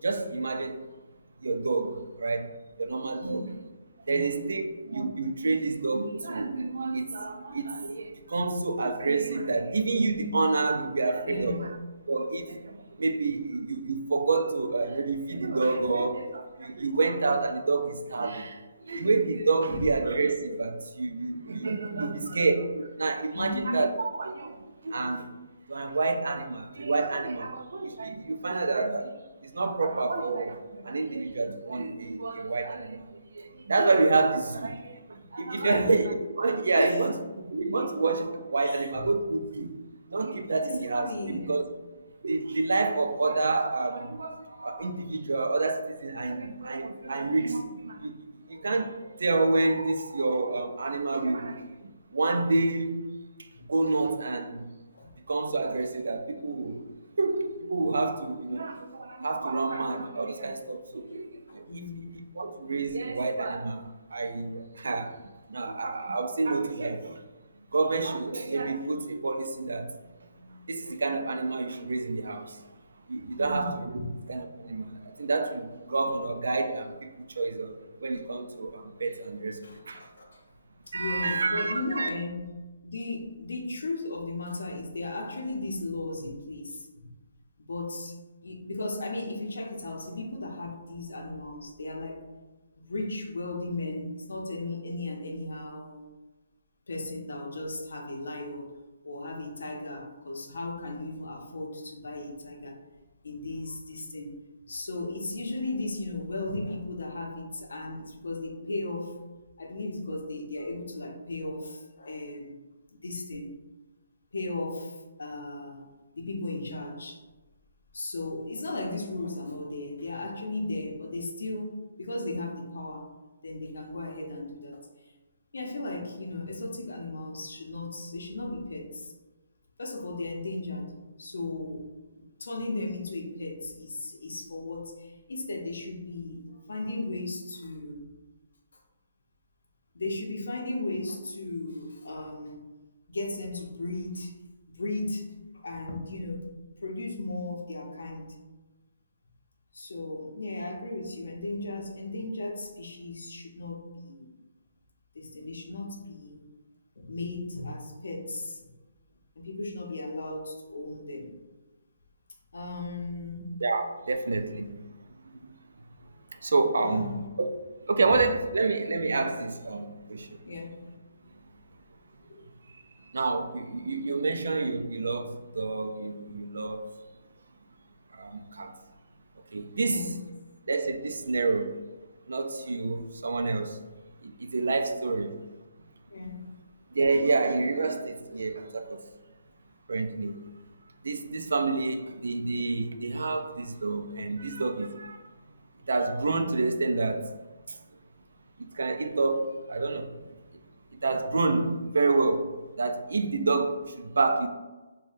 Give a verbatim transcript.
Just imagine your dog, right? Your normal dog. There is a stick you, you train this dog to. It's it's becomes so aggressive that even you, the owner, will be afraid of it. Or if maybe you, you, you forgot to uh, maybe feed the dog, or you, you went out and the dog is starving, the way the dog will be aggressive at you, you, you you'll be scared. Now imagine that and to a white animal, to white animal, you, speak, you find out that it's not proper for an individual to own a, a white animal. That's why we have this zoo. If, if you're yeah, you want to if you want to watch white animal, go to the zoo. Don't keep that in the house because the, the life of other um, uh, individual, other citizens are in, are in, are in risk. You, you can't tell when this your um, animal will one day go nuts and become so aggressive that people will, people will have to you know have to run mad, all this kind of stuff. So if, if you want to raise a wild animal, I no, I, I would say no to that. Government should maybe put a policy that this is the kind of animal you should raise in the house. You, you don't have to raise this kind of animal. I think that will govern or guide um, people choice of when it comes to um, pets and rescue. Yes, but you know, um, the the truth of the matter is there are actually these laws in place, but you, because I mean, if you check it out, the people that have these animals, they are like rich, wealthy men. It's not any any and anyhow person that will just have a lion or have a tiger, because how can you even afford to buy a tiger in this this thing? So it's usually these you know wealthy people that have it, and it's because they pay off. I believe it's because they, they are able to like pay off um this thing, pay off uh the people in charge. So it's not like these rules are not there. They are actually there, but they still, because they have the power, then they can go ahead and do that. Yeah, I feel like, you know, exotic animals should not, they should not be pets. First of all, they're endangered. So turning them into a pet is is for what? Instead, they should be finding ways to they should be finding ways to um, get them to breed, breed, and you know, produce more of their kind. So yeah, I agree with you. Endangered endangered species should not be this thing. They should not be made as pets, and people should not be allowed to own them. Um, Yeah, definitely. So um, okay, well let, let me let me ask this um question. yeah, Now you, you, you mentioned you, you love dog, you, you love um, cat. Okay, yeah, this let's say this scenario, not you, someone else. It, it's a life story. yeah, Yeah, yeah, in River State, yeah, Port Harcourt, currently. This this family, they, they they have this dog, and this dog is it has grown to the extent that it can eat up. I don't know. It, it has grown very well. That if the dog should bark,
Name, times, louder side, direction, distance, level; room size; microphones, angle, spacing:
voice 1, 0.0-0.8 1.4-3.4 4.1-11.7 12.1-25.3 25.7-29.2 29.4-39.8 40.1-41.6 42.2-53.1 53.4-54.8 55.3-56.9 57.2-61.7 62.0-65.2 65.5-67.2 67.7-69.9 70.5-72.7 73.1-73.9 74.3-77.8 78.0-80.1 80.9-82.1 163.6-164.8 165.2-165.5 166.3-167.5 167.9-170.4 173.1-176.9 178.1-178.8 179.5-180.2 180.7-181.8 182.3-183.8 184.2-185.4 186.9-189.0 189.9-190.4 191.0-195.2 195.9-197.4 197.7-197.8 198.6-200.2 200.9-204.5, right 3 dB, 75° right, 0.3 m, -28 dB
voice 2, 3.2-3.6 4.1-4.4 11.2-11.8 19.7-19.9 23.3-23.9 35.5-35.9 36.7-37.1 38.6-39.1 40.6-41.6 48.4-48.5 54.9-55.1 61.7-62.2 73.4-74.2 74.5-74.6 79.6-80.4 80.9-82.5 82.8-87.1 87.7-92.3 92.9-96.1 96.9-98.8 99.0-102.8 103.2-104.3 104.7-109.2 109.6-112.6 112.9-113.5 114.3-117.2 117.9-123.1 123.4-124.9 125.5-129.1 129.8-138.1 139.9-142.6 143.1-144.3 144.7-145.3 145.5-146.6 146.8-148.3 149.7-154.3 155.1-156.4 157.0-158.6 159.4-161.4 162.5-163.6 166.8-167.3 168.0-168.1 170.4-170.8 172.2-172.5 179.8-180.2 183.3-183.4 186.1-186.4, left 2 dB, 80° left, 0.6 m, -36 dB
3.3 x 2.1 x 2.6 m
hypercardioid pair, 175°, 0 cm